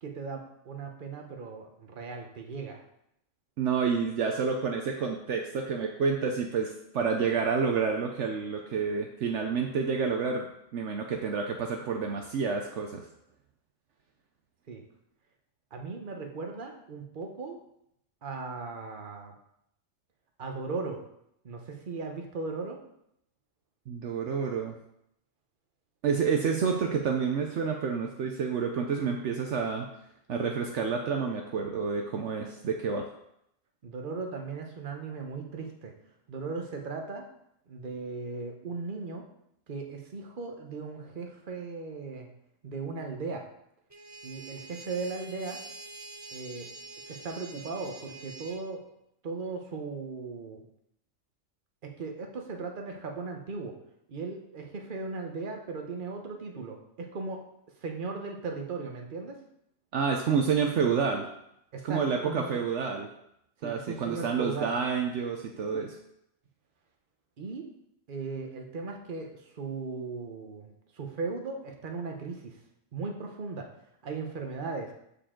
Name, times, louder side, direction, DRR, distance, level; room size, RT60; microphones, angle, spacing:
voice 1, 0.0-2.8 14.7-14.8 15.7-17.6 18.2-19.4 20.4-21.0 21.4-22.8 33.8-35.9 36.3-37.3 37.7-39.3 39.7-42.3 42.6-43.4 44.2-45.6 46.3-46.7 47.1-48.8 49.2-50.7 51.8-53.8 54.1-57.4 57.8-59.4 61.7-62.6 63.6-64.7 67.4-67.7 68.1-72.6 72.9-73.7 74.0-74.9, right 4 dB, 45° right, 3 dB, 1.1 m, -37 dB
voice 2, 3.6-10.5 10.7-13.0 23.9-24.7 26.0-29.9 30.3-33.0 59.9-61.3 61.8-63.1 63.6-66.0, right 5 dB, 65° right, 2 dB, 1.0 m, -29 dB
sound 1, 43.9-48.6, right 2 dB, 25° right, 0.3 m, -46 dB
6.9 x 6.8 x 3.8 m, 0.77 s
omnidirectional pair, 1.3 m